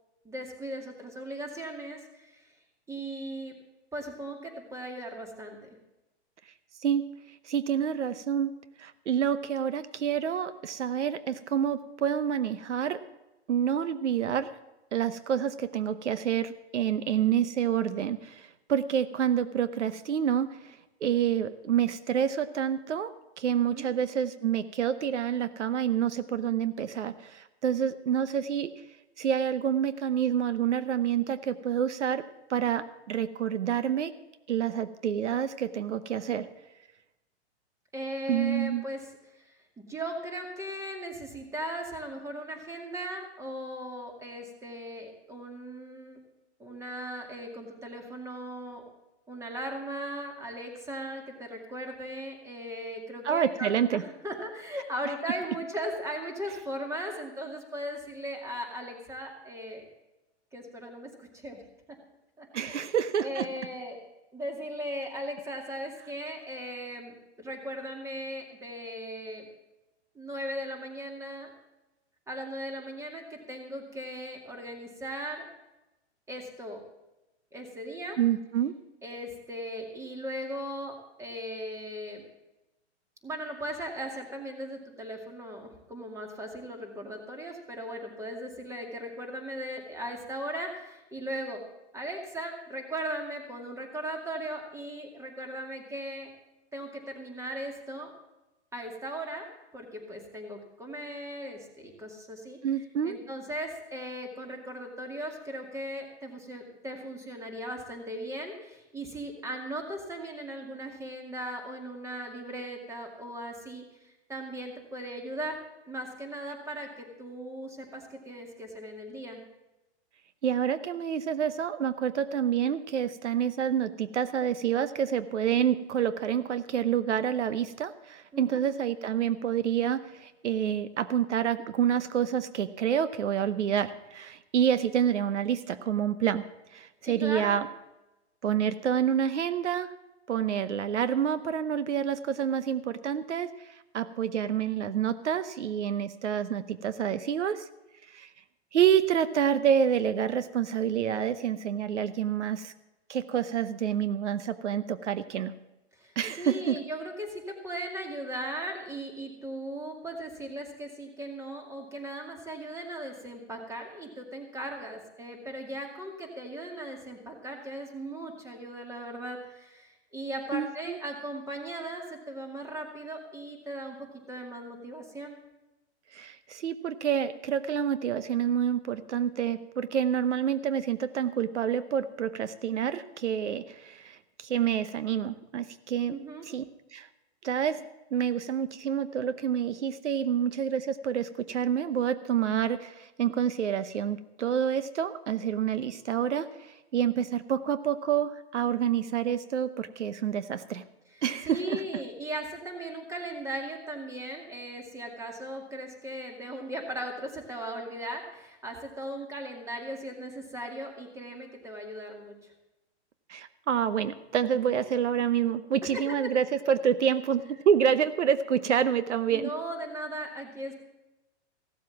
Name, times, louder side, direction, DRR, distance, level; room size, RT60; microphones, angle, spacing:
voice 1, 0.2-2.5 2.9-3.6 3.9-5.8 23.6-23.9 37.9-46.2 46.6-48.8 49.3-59.9 60.5-61.6 61.9-62.0 62.4-62.8 63.2-69.5 70.1-71.5 72.3-75.5 76.3-76.8 77.5-78.2 79.0-82.2 83.2-91.6 91.9-96.3 96.7-98.1 98.7-99.5 99.7-102.6 103.0-115.6 115.9-119.4 128.3-128.6 137.0-137.5 155.9-175.3 186.1-186.4 201.1-212.5 215.9-216.2 219.3-220.7, right 1 dB, 10° right, 3 dB, 2.2 m, -38 dB
voice 2, 7.4-8.5 8.8-13.0 13.5-14.5 14.9-23.1 23.4-28.7 29.2-32.2 32.5-34.1 34.5-36.5 38.3-38.8 53.2-54.0 62.5-63.5 78.2-78.7 102.6-103.2 120.4-136.4 136.7-137.7 138.4-139.9 140.3-147.6 148.1-148.3 148.7-152.7 153.1-155.5 156.2-156.8 170.5-171.0 176.1-186.1 186.5-186.6 186.9-187.1 187.4-187.8 188.1-200.8 201.2-201.8 213.3-219.5, right 9 dB, 80° right, 14 dB, 0.9 m, -28 dB
16.0 x 7.7 x 7.1 m, 0.99 s
hypercardioid pair, 140°, 34 cm